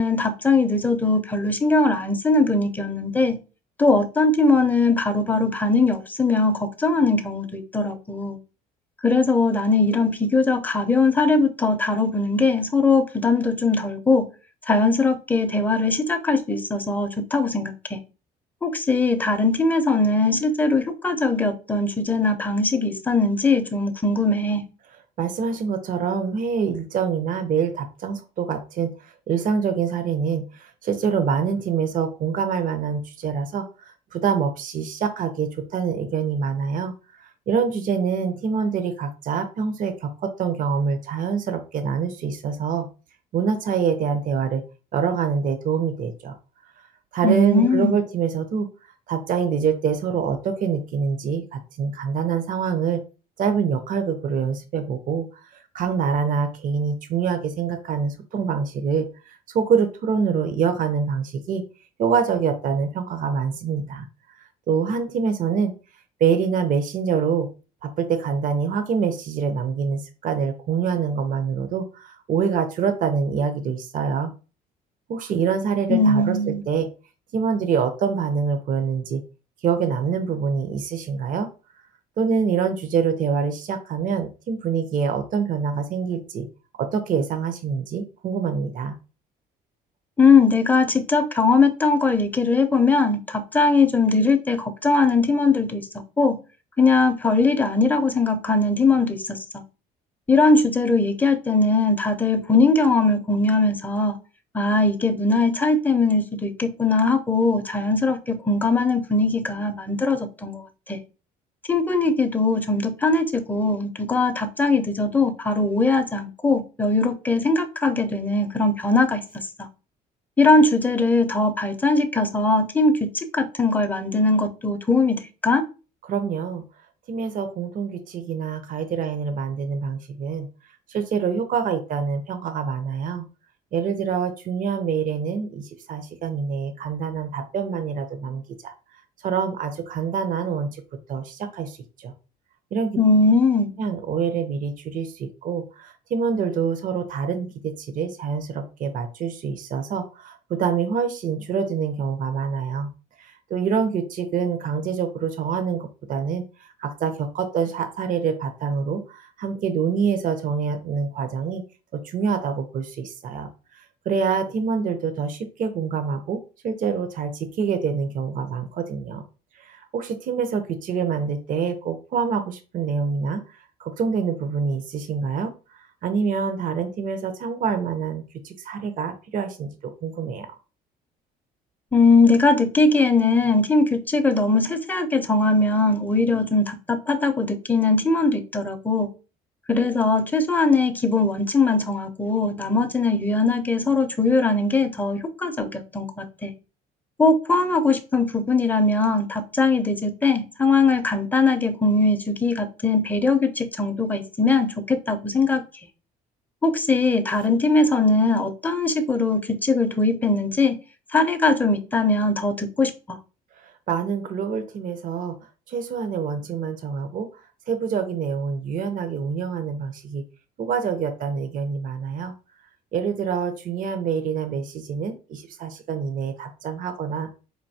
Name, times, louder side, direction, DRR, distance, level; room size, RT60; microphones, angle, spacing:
voice 1, 0.0-3.4 3.8-8.4 9.0-14.3 14.7-18.0 18.6-24.6 47.2-47.9 75.9-76.6 90.2-95.9 96.2-96.4 96.8-99.4 100.3-104.2 104.5-110.6 110.9-111.0 111.7-119.4 120.4-125.6 143.0-143.8 181.9-189.1 189.7-196.5 197.2-205.6 206.6-210.8 211.1-213.2, left 3 dB, 10° left, 6 dB, 0.5 m, -20 dB
voice 2, 25.2-28.9 29.3-36.9 37.2-42.9 43.3-44.6 44.9-46.3 47.1-48.7 49.1-53.0 53.4-55.2 55.7-61.6 62.0-64.1 64.7-65.7 66.2-67.5 67.8-74.3 75.1-76.9 77.3-79.2 79.6-81.5 82.2-86.5 86.8-89.0 126.0-126.6 127.1-130.5 130.9-133.2 133.7-138.7 139.2-140.8 141.1-142.1 142.7-143.0 143.8-152.9 153.2-156.4 156.8-161.6 161.9-163.5 164.1-169.2 169.7-173.4 173.8-175.5 176.0-180.5 213.9-215.4 215.7-217.3 217.7-220.2 220.6-222.3 222.9-227.3, right 6 dB, 55° right, 8 dB, 0.6 m, -25 dB
4.4 x 2.6 x 2.7 m, 0.34 s
cardioid pair, 110°, 17 cm